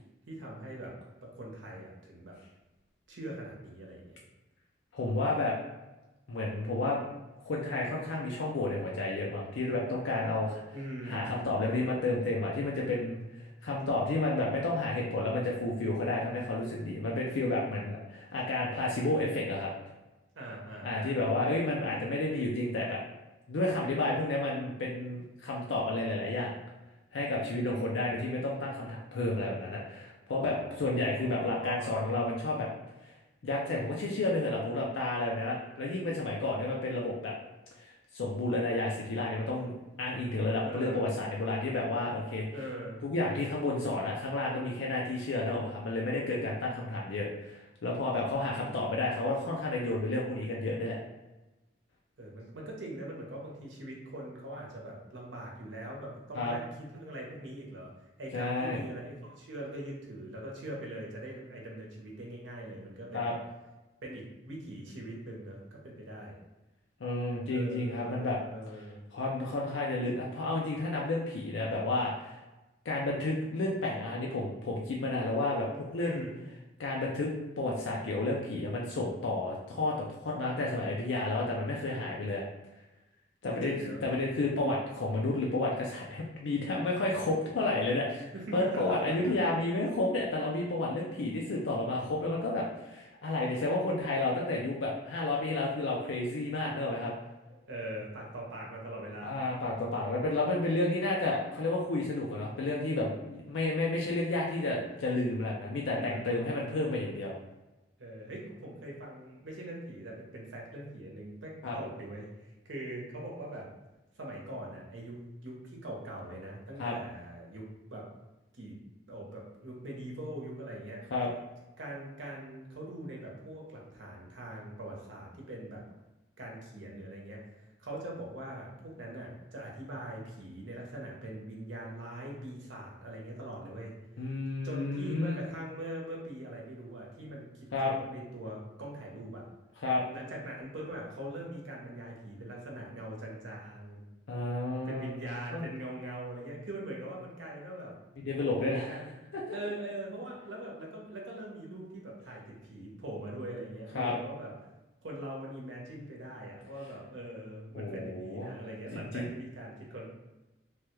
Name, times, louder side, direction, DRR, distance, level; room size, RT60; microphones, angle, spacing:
voice 1, 0.3-0.9 1.2-2.4 3.1-4.2 10.7-11.5 20.3-21.2 27.7-28.1 30.4-32.0 40.6-41.1 42.5-43.0 48.5-48.8 52.2-57.9 58.2-63.4 64.0-66.4 67.5-69.0 76.0-76.4 83.6-84.0 88.3-89.4 97.5-99.4 105.9-106.4 108.0-113.6 114.2-115.2 115.4-117.6 117.9-118.1 118.6-118.7 119.1-121.0 121.8-125.8 126.4-127.4 127.8-133.9 134.6-139.4 140.1-144.0 144.9-147.9 148.9-149.1 149.5-154.5 155.0-160.1, right 1 dB, 80° right, -2 dB, 0.8 m, -42 dB
voice 2, 4.9-5.5 6.3-7.0 7.4-10.6 11.0-19.7 20.8-23.0 23.5-26.6 27.1-32.7 33.4-37.3 37.8-39.7 40.0-42.5 43.0-51.0 56.3-56.5 58.3-58.8 63.1-63.3 67.0-68.4 69.1-72.4 72.9-76.2 76.8-77.3 77.6-82.4 83.4-97.1 99.2-107.3 111.6-111.8 116.8-116.9 121.1-121.3 134.2-135.4 137.7-137.9 139.8-140.0 144.3-145.1 145.5-145.6 148.2-148.9 149.3-149.4 153.9-154.1 157.7-158.5 158.9-159.3, left 2 dB, 80° left, -3 dB, 0.4 m, -31 dB
3.1 x 2.2 x 3.0 m, 1.0 s
head